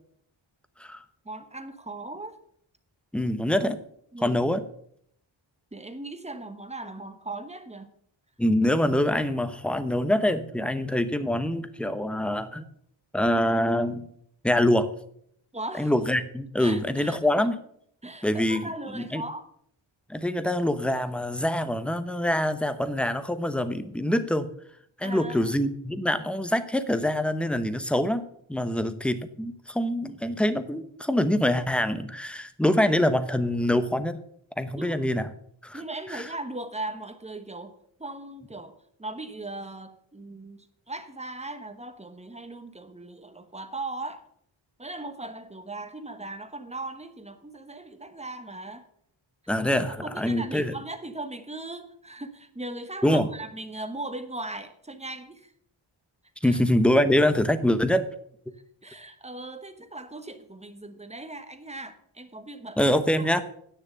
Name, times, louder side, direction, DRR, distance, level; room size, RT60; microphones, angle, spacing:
voice 1, 1.2-2.4 4.1-4.4 5.7-7.9 15.5-15.9 16.6-17.3 18.0-19.5 25.0-25.5 34.8-35.0 35.7-44.3 44.8-48.9 49.8-55.5 56.4-56.6 58.8-62.9 63.2-63.3, right 2 dB, 15° right, 8 dB, 1.1 m, -38 dB
voice 2, 3.1-3.8 4.2-4.6 8.4-12.7 13.1-14.1 14.4-14.9 15.8-17.6 18.2-18.6 18.9-19.2 20.1-24.5 25.0-34.2 34.6-35.3 35.6-35.8 36.1-36.2 49.5-50.7 53.0-53.3 56.4-58.1 62.8-63.4, left 1 dB, ahead, 11 dB, 0.8 m, -25 dB
9.9 x 6.6 x 6.7 m, 0.67 s
wide cardioid pair, 75°, 49 cm